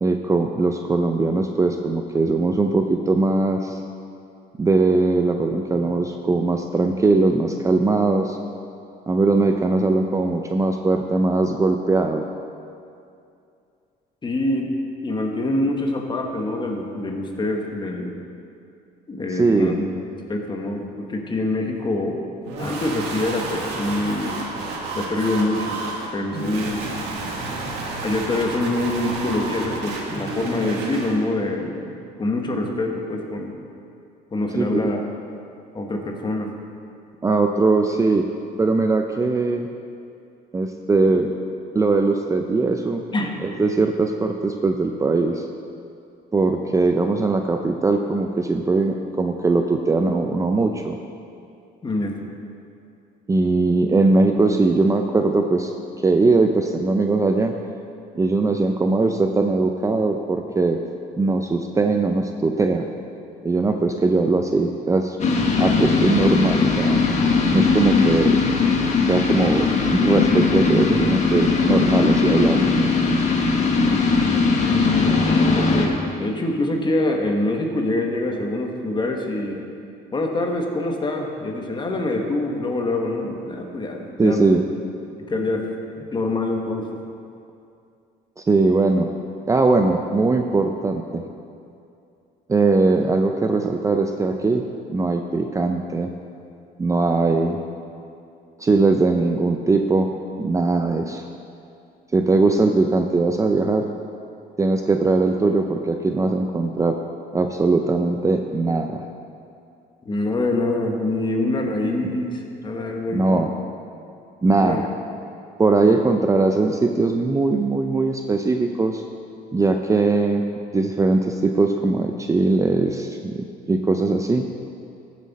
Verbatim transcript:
eh, co- los colombianos pues como que somos un poquito más de la forma en que hablamos como más tranquilos, más calmados. A mí los mexicanos hablan como mucho más fuerte, más golpeado. Sí, y mantienen mucho esa parte, ¿no? Del, del usted, del, de, nada, Sí, del respeto, ¿no? Porque aquí en México antes se hacía, pero sí se ha perdido mucho. Pero sí, allá todavía son muy, muy coloquiales, pues, la forma de decirlo, ¿no? De, con mucho respeto, pues, con, cuando se le sí, habla a otra persona. a otros sí, pero mira que este, lo del usted y eso es de ciertas partes pues del país, porque digamos en la capital como que siempre como que lo tutean a uno mucho. Ya. Y en México sí, yo me acuerdo pues que he ido y pues tengo amigos allá y ellos me decían, ¿cómo es usted tan educado? Porque nos usted y no nos tutea. Y yo no, pues que yo hablo así, es, aquí es muy normal, o sea, no es como que sea como respetuoso eso, sino que es normal así hablamos. De hecho, incluso aquí a- en México llega- llegas a algunos lugares y buenas tardes, ¿cómo está? Y dicen, háblame de tú, luego, luego, ¿no? Ah, pues ya, Sí, ya, sí, y que ya es normal entonces. sí, bueno. Ah, bueno, muy importante. Eh, algo que resaltar es que aquí no hay picante, no hay chiles de ningún tipo, nada de eso. Si te gusta el picante y vas a viajar, tienes que traer el tuyo porque aquí no vas a encontrar absolutamente nada. Nada, nada, ni una raíz, nada, algo ahí, No, nada. nada. Por ahí encontrarás en sitios muy, muy, muy específicos, ya que diferentes tipos como de chiles y, y cosas así,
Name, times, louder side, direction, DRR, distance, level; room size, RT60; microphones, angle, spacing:
voice 1, 0.0-3.8 4.6-8.4 9.1-12.3 19.3-19.8 34.5-34.9 37.2-38.3 38.6-39.7 40.5-41.3 41.7-43.0 43.4-45.4 46.3-51.0 53.3-55.7 56.0-57.6 58.1-60.8 61.2-62.9 63.4-65.2 65.6-67.0 67.5-68.4 69.1-72.7 84.2-84.6 88.4-89.1 89.5-91.2 92.5-96.1 96.8-97.6 98.6-100.1 100.4-101.2 102.1-103.9 104.6-107.0 107.3-109.0 112.0-112.1 113.1-113.5 114.4-114.8 115.6-119.0 119.5-120.4 120.7-124.5, right 3 dB, 20° right, 4 dB, 0.5 m, -20 dB
voice 2, 14.2-14.7 15.0-18.1 19.1-19.8 20.1-22.3 22.6-24.4 24.9-25.8 26.1-26.8 28.0-33.5 34.3-35.0 35.7-36.5 43.1-43.3 51.8-52.2 75.2-79.6 80.1-84.4 85.2-85.7 86.0-87.0 110.0-113.5 114.6-114.9, left 2 dB, 25° left, 2 dB, 1.4 m, -25 dB
sound 1, 22.5-31.2, right 2 dB, 85° right, 1.9 m, -30 dB
sound 2, 65.2-75.8, left 4 dB, 45° left, 1.5 m, -19 dB
15.0 x 7.5 x 4.2 m, 2.5 s
cardioid pair, 110°, 17 cm